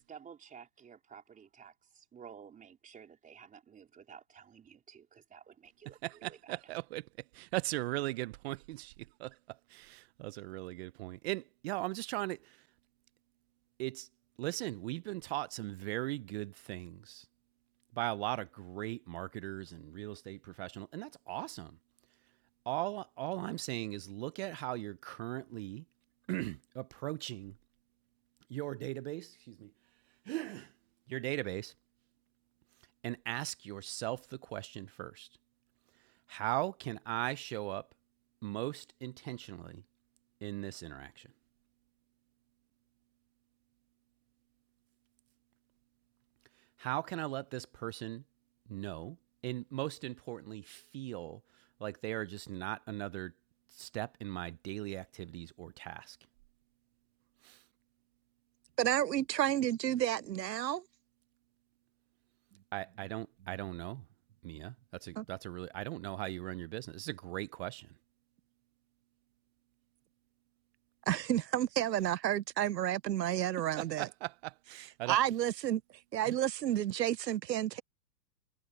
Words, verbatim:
double check your property tax roll. Make sure that they haven't moved without telling you to, because that would make you look really bad. that would, that's a really good point, Sheila. That's a really good point. And yeah, I'm just trying to, it's, listen, we've been taught some very good things by a lot of great marketers and real estate professionals, and that's awesome. All, all I'm saying is look at how you're currently approaching your database, excuse me, your database, and ask yourself the question first. How can I show up most intentionally in this interaction? How can I let this person know, and most importantly, feel like they are just not another step in my daily activities or task? But aren't we trying to do that now? I, I don't I don't know, Mia. That's a that's a really I don't know how you run your business. This is a great question. I'm having a hard time wrapping my head around it. I, I listen. I listen to Jason Pantano.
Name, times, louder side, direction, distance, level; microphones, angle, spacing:
voice 1, 0.0-6.6, right 7 dB, 15° right, 4.2 m, -53 dB
voice 2, 6.0-7.1 7.3-12.6 13.8-14.1 14.4-17.3 17.9-21.8 22.7-25.8 26.3-27.5 28.5-29.7 30.3-30.7 31.1-31.7 33.0-35.3 36.3-37.9 38.4-39.8 40.4-41.3 46.8-48.2 48.7-49.2 49.4-51.4 51.8-53.3 53.7-56.2 57.4-57.6 62.7-64.1 64.4-64.7 65.0-67.9 73.8-75.2 76.2-76.4, right 19 dB, 40° right, 0.7 m, -39 dB
voice 3, 58.8-60.8 65.2-65.3 71.1-74.1 75.1-75.8 76.1-77.8, right 12 dB, 85° right, 0.9 m, -31 dB
hypercardioid pair, 135°, 49 cm